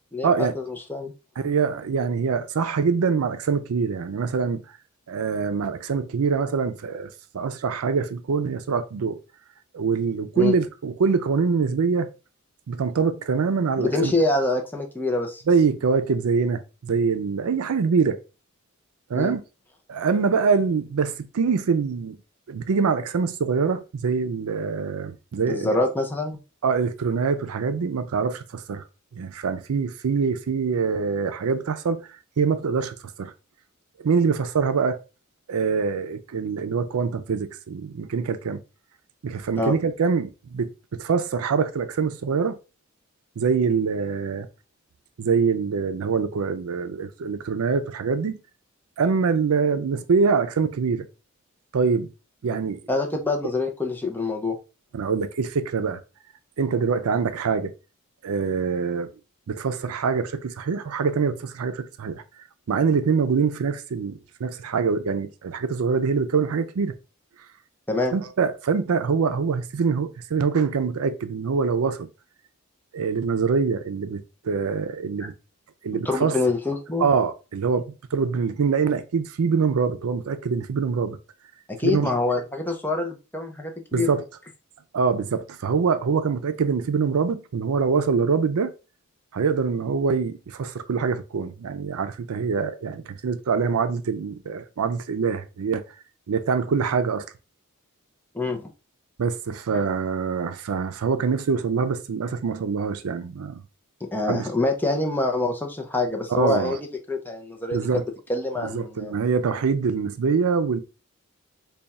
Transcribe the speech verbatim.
اللي هي اه بتاعت يعني المستوى. هي يعني هي صح جدا مع الاجسام الكبيره، يعني مثلا آه، مع الاجسام الكبيره مثلا في في اسرع حاجه في الكون هي سرعه الضوء، وال- وكل مم. ال- وكل قوانين النسبيه بتنطبق تماما على الاجسام، بتمشي على الأجسام الكبيرة بس. زي الكواكب زينا، زي ال- اي حاجه كبيره. مم. تمام. اما بقى ال... بس بتيجي في ال... بتيجي مع الاجسام الصغيره زي ال... آه، زي الذرات مثلا. اه الالكترونات والحاجات دي ما بتعرفش تفسرها. يعني في يعني في في في آه، حاجات بتحصل هي ما بتقدرش تفسرها. مين اللي بيفسرها بقى؟ آه، اللي هو الكوانتم فيزيكس، الميكانيكال كام. اه. فالميكانيكال كام بت- بتفسر حركه الاجسام الصغيره زي ال آه، زي ال- اللي هو الكو- ال- الالكترونات والحاجات دي. اما ال- النسبيه على الاجسام الكبيره. طيب يعني أعتقد بقى نظرية كل شيء بالموضوع. انا اقول لك ايه الفكره بقى. انت دلوقتي عندك حاجه آه، بتفسر حاجه بشكل صحيح، وحاجه تانية بتفسر حاجه بشكل صحيح، مع ان الاثنين موجودين في نفس ال... في نفس الحاجه. يعني الحاجات الصغيره دي هي اللي بتكون الحاجه الكبيره. تمام. فانت فانت هو هو ستيفن هو ستيفن هوكينج كان متاكد ان هو لو وصل آه، للنظريه اللي بت آه، اللي بت اللي بتربط بين بتفسر، الاتنين. اه اللي هو بتربط بين الاثنين، لان اكيد في بينهم رابط. هو متاكد ان في بينهم رابط، في أكيد، ما بينهم. هو الحاجات الصغيرة اللي بتكون الحاجات الكبيرة. بالظبط. اه بالظبط. فهو هو كان متاكد ان في بينهم رابط، وان هو لو وصل للرابط ده هيقدر ان هو ي- يفسر كل حاجه في الكون. يعني عارف انت، هي يعني كان في ناس بتقول عليها معادله ال- معادله الاله، اللي هي اللي هي بتعمل كل حاجه اصلا. مم. بس ف... ف... فهو كان نفسه يوصل لها، بس للاسف ما وصلهاش يعني ما آه، حدش. مات يعني، ما ما وصلش لحاجة، بس هو هي اه دي فكرتها يعني. النظرية دي كانت بالظبط. بتتكلم بالظبط، عن ما هي توحيد النسبيه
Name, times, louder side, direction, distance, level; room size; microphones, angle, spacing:
voice 1, 0.1-1.1 10.4-10.5 13.8-15.4 19.1-19.3 25.5-26.4 39.6-39.7 52.9-54.6 67.9-68.1 75.2-75.3 76.0-77.1 81.7-84.1 98.3-98.7 104.0-106.8 107.1-108.0 108.3-109.2, left 2 dB, 10° left, 0.5 m, -25 dB
voice 2, 1.4-4.6 5.1-9.2 9.7-12.1 12.7-14.1 15.5-18.2 19.1-19.4 19.9-22.2 22.5-25.8 26.6-28.8 29.1-32.0 32.4-33.3 34.0-35.0 35.5-38.6 39.2-42.6 43.4-44.5 45.2-48.4 49.0-51.1 51.7-52.1 52.4-52.8 54.9-56.0 56.6-57.7 58.2-59.1 59.5-62.2 62.7-66.9 68.1-72.1 72.9-75.3 75.8-76.4 77.0-77.9 78.1-81.2 81.8-82.1 83.9-84.2 84.9-88.7 89.3-95.8 96.3-97.2 99.2-103.6 104.3-104.5 106.3-106.8 107.7-108.0 108.6-110.8, right 5 dB, 90° right, 0.5 m, -24 dB
3.4 x 2.3 x 4.0 m
head